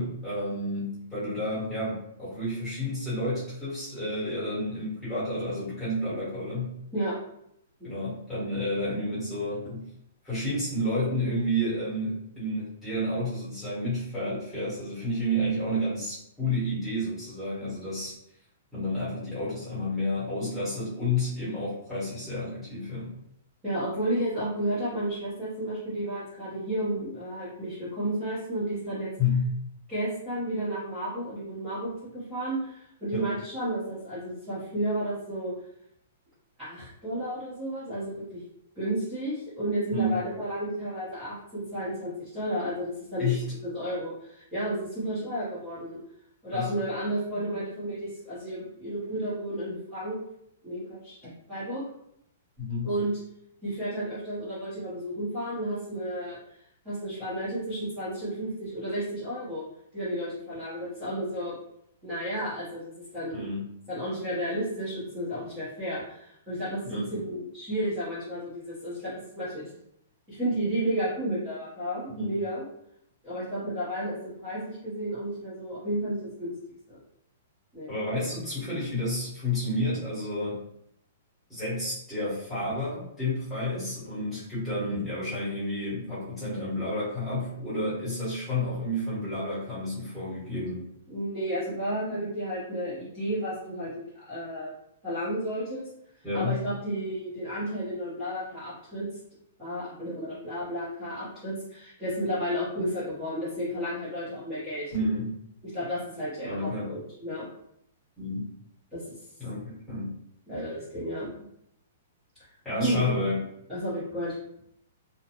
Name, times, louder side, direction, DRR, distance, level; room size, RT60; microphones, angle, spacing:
voice 1, 0.0-6.8 7.8-9.9 10.2-18.1 18.7-23.1 29.2-29.5 33.1-33.3 39.9-40.1 43.2-43.4 46.5-46.7 52.6-52.9 63.3-63.7 66.8-67.1 72.1-72.3 77.9-80.6 81.5-90.8 96.2-96.6 104.9-105.3 106.4-106.9 108.2-108.5 109.4-110.1 112.6-113.4, left 1 dB, 5° left, -11 dB, 1.2 m, -30 dB
voice 2, 23.6-29.1 29.9-35.5 36.6-38.4 38.8-43.3 43.6-46.0 46.4-50.2 50.6-51.8 52.8-53.2 53.6-56.4 56.8-59.6 59.9-61.5 62.0-63.5 63.9-69.7 70.3-72.6 73.2-74.2 74.4-76.5 76.9-77.0 77.7-77.9 91.1-94.7 95.0-95.9 96.3-99.0 99.6-104.9 105.7-107.5 108.9-109.0 110.5-111.3 112.8-113.0 113.7-114.3, right 1 dB, 10° right, -14 dB, 0.9 m, -32 dB
2.5 x 2.2 x 2.8 m, 0.76 s
hypercardioid pair, 175°, 0 cm